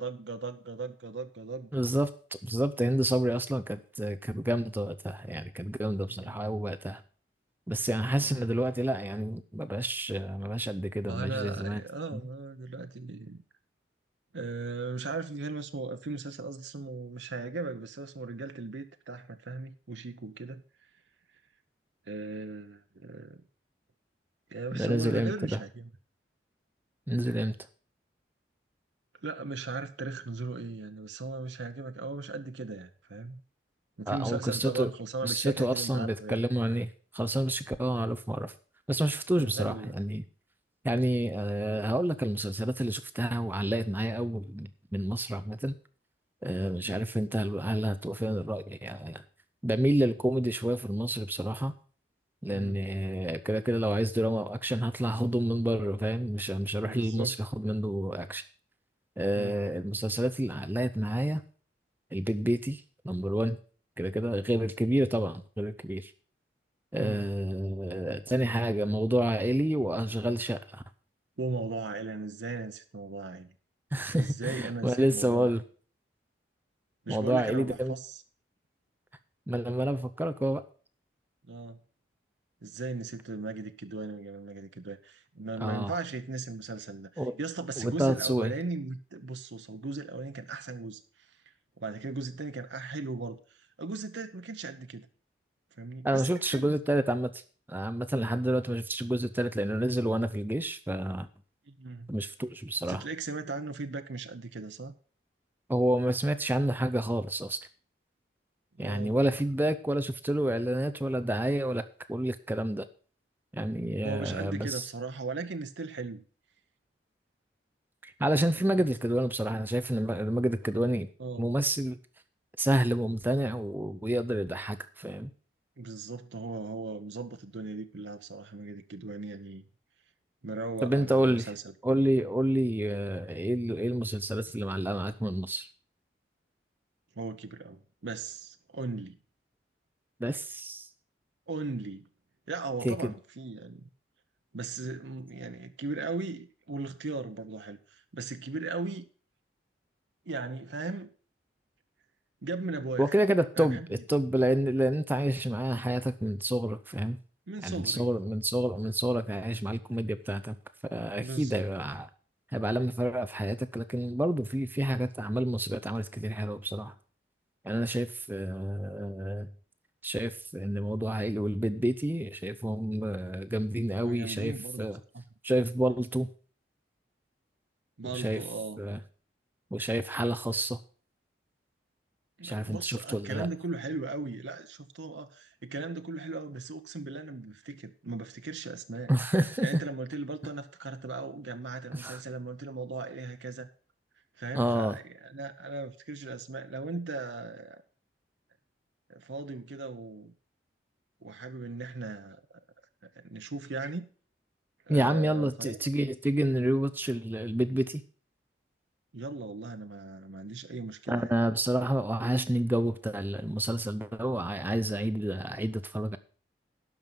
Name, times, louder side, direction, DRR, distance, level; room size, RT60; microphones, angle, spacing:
voice 1, 0.0-1.7 6.1-6.4 8.2-8.4 11.1-13.4 14.3-20.6 22.1-23.4 24.5-25.9 29.2-33.4 34.0-36.4 39.4-39.9 46.8-47.1 52.5-52.8 56.8-57.3 59.4-59.6 67.0-67.2 71.4-73.5 74.2-75.5 77.1-78.2 81.5-81.8 82.6-91.0 91.8-93.4 93.8-95.1 95.8-96.8 101.7-102.1 102.9-104.9 108.8-109.2 114.0-116.2 118.6-118.8 121.2-121.6 125.8-129.6 130.4-131.6 137.2-139.2 141.5-142.1 142.5-143.9 144.5-149.0 150.3-151.1 152.4-153.1 153.6-153.9 157.5-158.0 161.2-161.6 174.0-174.9 175.1-175.2 178.0-178.8 182.4-189.1 189.6-193.7 194.4-197.8 199.1-200.3 201.2-202.4 203.2-204.1 204.9-205.9 209.1-211.4, right 3 dB, 75° right, 8 dB, 0.8 m, -37 dB
voice 2, 1.7-2.1 2.4-7.0 7.7-11.8 12.1-12.2 24.7-25.6 27.1-27.6 34.1-34.9 35.2-38.5 38.9-40.2 40.8-45.7 46.4-49.2 49.6-51.7 52.4-58.4 59.2-61.4 62.1-63.6 64.0-66.1 66.9-70.8 73.9-75.6 77.1-77.9 79.5-80.6 85.6-86.0 87.2-87.3 87.8-88.5 96.0-97.4 97.7-101.3 102.1-103.0 105.7-107.6 108.8-112.9 113.5-114.9 118.0-121.1 121.4-122.0 122.6-125.3 130.8-131.5 131.8-135.7 140.2-140.9 142.8-143.1 153.0-157.2 157.6-160.6 160.9-162.1 162.5-166.9 167.6-169.5 170.0-175.0 175.4-176.3 178.1-178.4 178.8-179.0 179.7-180.8 182.4-183.5 189.1-189.8 191.9-192.2 194.5-195.0 204.9-208.0 211.1-216.2, right 1 dB, 10° right, 11 dB, 0.5 m, -29 dB
12.0 x 5.4 x 7.4 m, 0.42 s
head